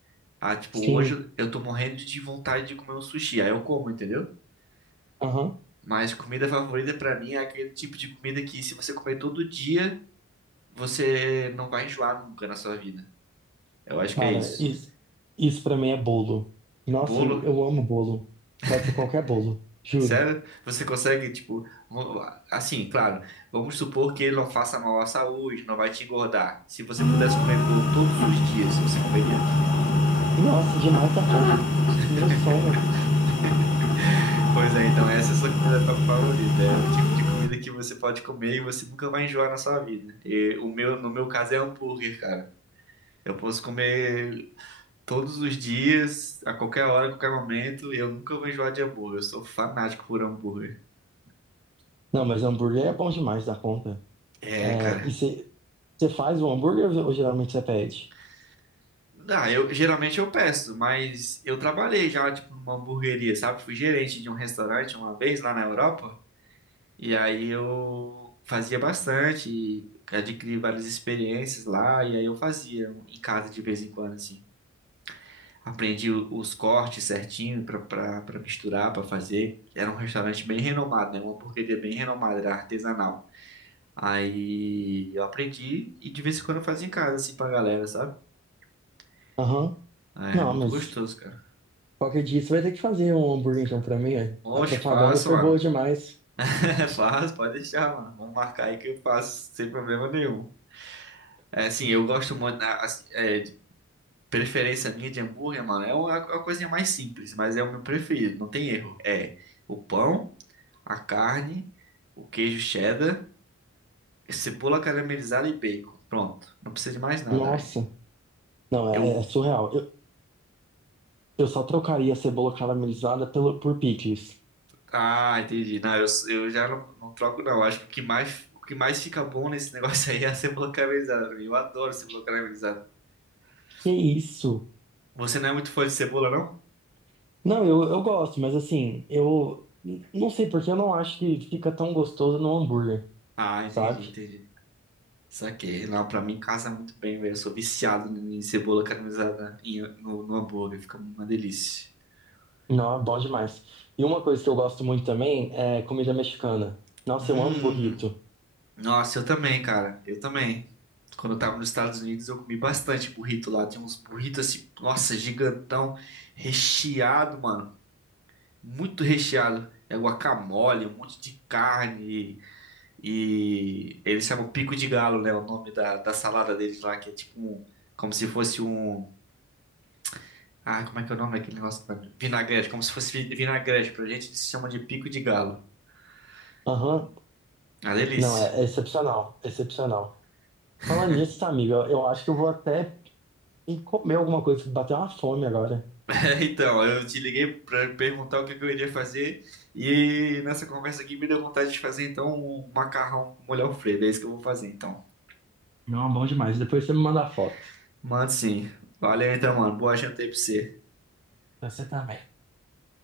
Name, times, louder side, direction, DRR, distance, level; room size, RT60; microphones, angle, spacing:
voice 1, 0.4-4.2 5.9-9.9 10.8-13.0 13.9-14.6 17.0-17.4 18.6-19.1 20.0-20.4 20.7-29.4 31.9-32.5 32.9-33.7 33.9-42.4 43.3-44.8 45.1-50.7 54.4-55.1 59.1-66.1 67.0-69.8 70.1-74.4 75.1-75.5 75.7-79.5 79.8-83.7 84.0-88.1 90.2-91.3 94.4-95.5 96.4-100.4 100.7-103.5 104.3-109.3 109.9-110.2 110.9-111.6 112.2-113.2 114.3-115.8 116.1-117.6 118.9-119.2 124.9-132.7 133.7-133.9 135.2-136.5 143.4-144.4 145.3-151.9 157.2-157.9 158.8-160.6 161.2-167.6 168.6-177.6 178.0-179.1 180.1-185.5 186.1-186.5 187.8-188.5 190.8-191.2 196.1-205.0 208.0-210.7, right 2 dB, 50° right, 6 dB, 1.1 m, -27 dB
voice 2, 5.2-5.5 14.2-14.8 15.4-16.4 16.9-18.2 18.7-19.6 19.8-20.2 30.4-31.5 32.1-32.8 52.1-54.0 54.6-55.4 56.0-58.1 89.4-89.7 90.3-90.9 92.0-96.1 117.3-117.9 118.7-119.8 121.4-124.3 133.8-134.6 137.4-143.0 143.8-144.1 152.7-156.7 157.1-158.1 186.7-187.1 188.2-190.1 190.9-192.9 193.7-195.8 205.9-207.7 211.6-212.2, right 3 dB, 25° right, 6 dB, 0.3 m, -25 dB
sound 1, 27.0-37.5, left 2 dB, 35° left, 1.2 m, -22 dB
6.8 x 6.3 x 2.8 m, 0.36 s
head